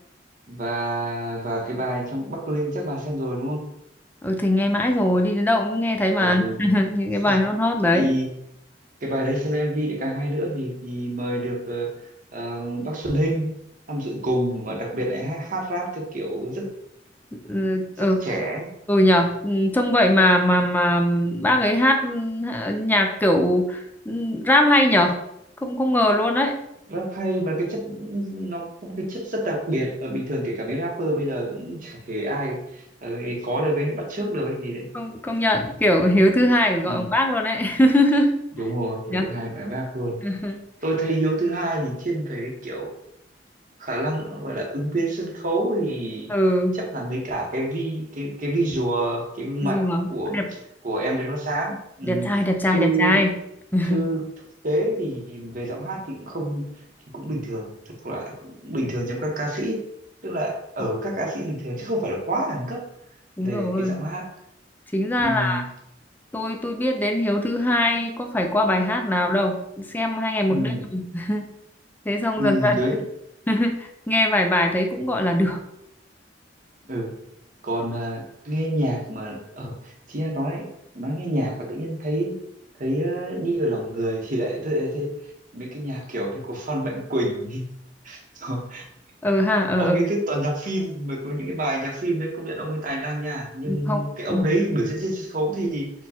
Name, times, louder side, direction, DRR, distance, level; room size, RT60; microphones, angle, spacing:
voice 1, 0.5-3.6 6.1-6.5 7.3-7.4 7.9-8.3 9.0-13.5 13.9-16.7 18.0-18.7 26.9-34.9 36.8-37.1 38.5-40.2 40.8-42.9 43.8-46.3 46.7-50.4 50.8-52.3 52.7-53.2 53.9-54.2 54.6-56.6 57.1-57.7 58.0-59.8 60.2-62.8 63.4-64.3 65.2-65.6 70.5-70.9 72.4-73.0 76.9-77.1 77.6-82.3 82.8-85.1 85.5-87.6 88.0-88.8 89.7-95.9, right 1 dB, 45° right, 1 dB, 0.9 m, -27 dB
voice 2, 4.2-8.1 17.5-18.2 18.9-25.2 25.6-26.6 34.9-38.3 39.1-39.3 40.2-40.6 46.3-46.8 49.6-50.5 52.0-53.3 53.7-54.0 63.4-64.0 64.9-65.6 66.3-71.5 72.1-72.8 73.5-75.6 89.2-90.0 93.7-94.0 94.3-94.6, left 1 dB, 10° left, 3 dB, 0.5 m, -21 dB
4.5 x 2.3 x 4.2 m, 0.78 s
head